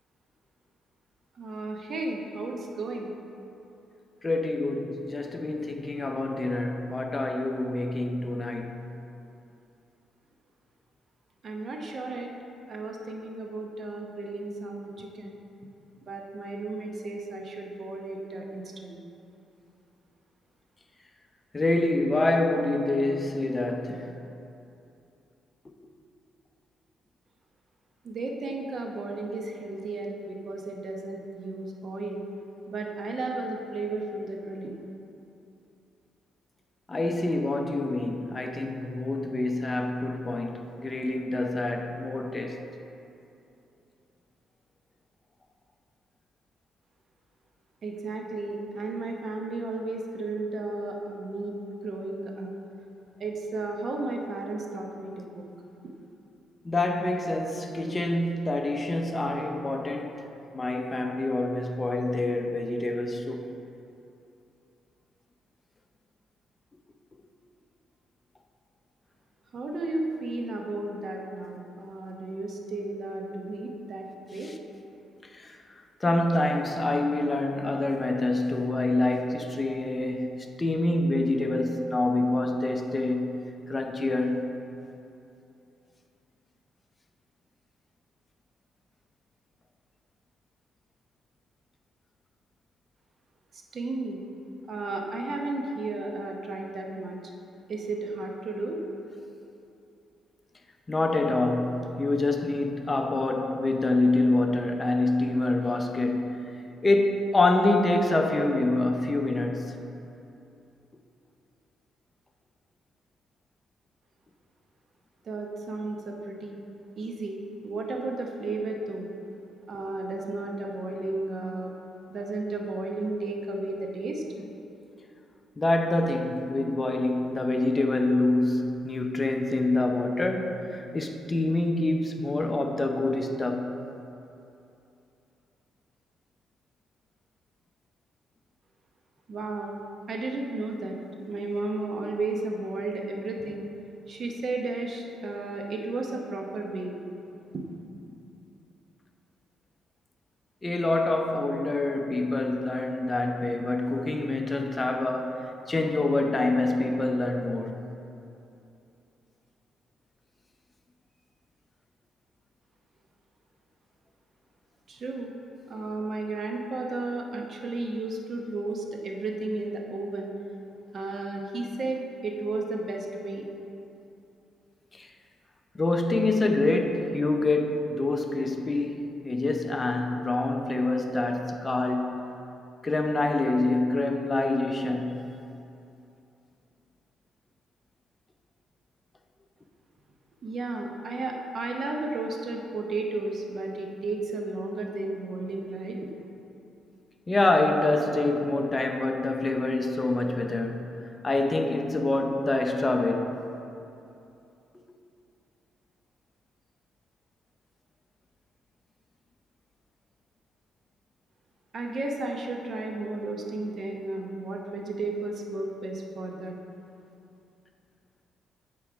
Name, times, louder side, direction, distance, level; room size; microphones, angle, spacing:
voice 1, 1.4-3.1 11.4-12.3 12.7-15.3 16.0-19.0 28.0-32.2 32.7-34.8 47.8-51.5 51.8-52.5 53.2-55.5 69.5-74.0 74.3-74.5 93.5-94.2 94.7-97.2 97.7-98.8 115.2-116.6 117.0-117.4 117.6-119.1 119.7-121.7 122.1-124.2 139.3-139.7 140.1-140.9 141.3-143.7 144.1-147.0 147.5-147.6 164.9-165.3 165.7-170.3 170.9-173.5 190.4-196.1 211.7-216.6, right 2 dB, 50° right, 0.8 m, -33 dB
voice 2, 4.2-8.8 21.5-24.1 36.9-42.6 56.6-60.2 60.5-63.5 74.4-74.5 75.2-75.6 76.0-80.3 80.6-83.4 83.7-84.5 100.9-106.4 106.8-109.7 125.6-133.7 148.1-148.2 150.6-157.7 174.9-175.1 175.7-182.2 182.8-185.3 197.3-200.8 201.2-203.4, left 2 dB, 25° left, 0.6 m, -26 dB
8.2 x 3.1 x 5.0 m
cardioid pair, 90°, 0 cm